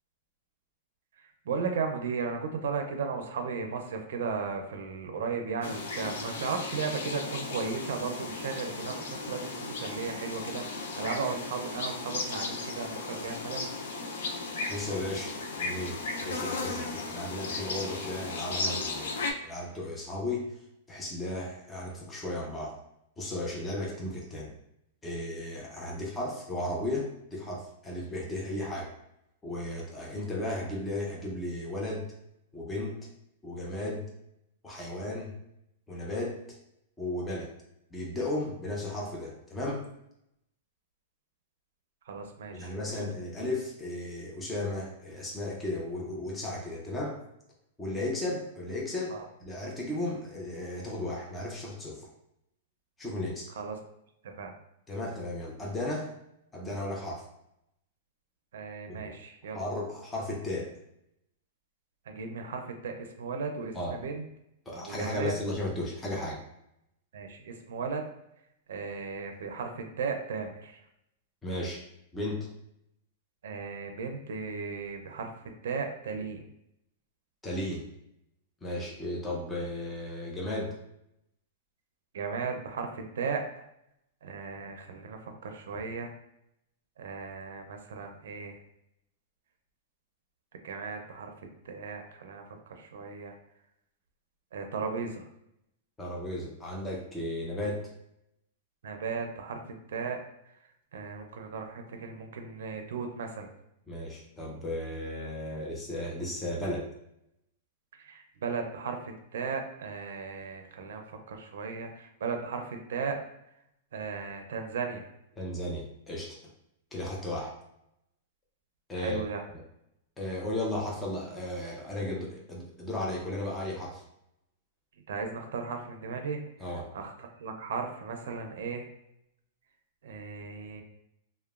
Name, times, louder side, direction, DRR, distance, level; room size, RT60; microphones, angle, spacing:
voice 1, 1.2-13.7 42.0-42.7 49.1-49.3 53.5-53.8 54.2-54.5 58.5-59.6 62.1-64.2 64.9-65.3 67.1-68.1 68.7-70.8 73.4-75.3 75.6-76.4 82.1-83.6 84.2-86.1 87.0-88.6 90.6-93.4 94.5-95.3 98.8-100.2 100.9-103.5 108.0-113.2 113.9-115.1 118.9-119.4 125.1-126.4 126.9-128.9 130.0-130.8, right 5 dB, 80° right, 5 dB, 0.4 m, -36 dB
sound 1, 5.6-19.3, left 3 dB, 80° left, 0.4 m, -36 dB
voice 2, 14.7-20.6 20.9-22.7 23.2-24.5 25.0-28.9 29.4-32.1 32.5-33.1 33.4-34.1 34.6-35.4 35.9-36.4 37.0-37.5 37.9-39.8 42.5-47.2 47.8-49.1 49.4-52.1 53.0-53.5 54.9-56.1 56.5-57.2 58.9-59.1 59.5-60.7 63.7-64.0 64.7-66.4 71.4-71.8 72.1-72.5 77.4-77.8 78.6-80.7 96.0-97.8 103.9-106.8 115.4-116.4 116.9-117.5 118.9-119.2 119.5-119.6 120.2-124.0 126.6-126.9, left 1 dB, 10° left, -4 dB, 0.6 m, -35 dB
2.9 x 2.1 x 2.3 m, 0.79 s
hypercardioid pair, 150°, 0 cm